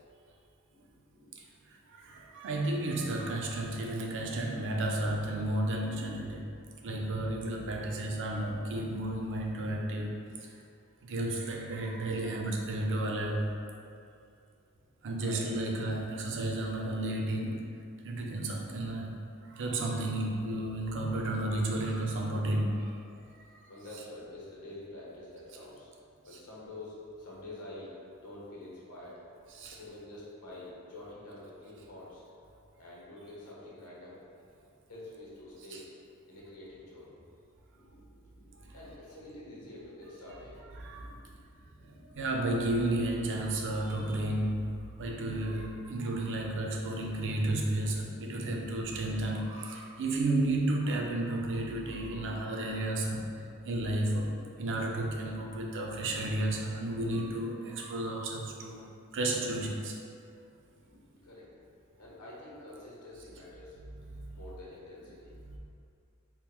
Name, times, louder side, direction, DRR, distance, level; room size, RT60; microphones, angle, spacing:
voice 1, 0.7-1.3 1.7-1.8 2.2-2.4 15.2-15.7 18.2-18.3 23.7-25.9 26.3-27.9 28.2-29.2 29.7-32.2 32.7-34.2 34.9-35.9 36.3-37.1 37.7-41.4 41.8-42.1 53.2-53.5 54.3-54.6 55.9-56.3 60.7-61.5 62.0-63.8 64.3-65.3, left 1 dB, 90° left, -6 dB, 1.0 m, -48 dB
voice 2, 1.3-6.5 6.8-10.6 11.0-13.5 15.0-17.6 18.0-23.4 29.5-29.8 35.7-35.8 40.8-41.2 41.8-44.7 45.0-54.3 54.6-58.8 59.1-60.0 64.1-64.3 65.4-65.6, right 1 dB, 55° right, 0 dB, 0.5 m, -32 dB
3.6 x 2.0 x 4.3 m, 2.4 s
head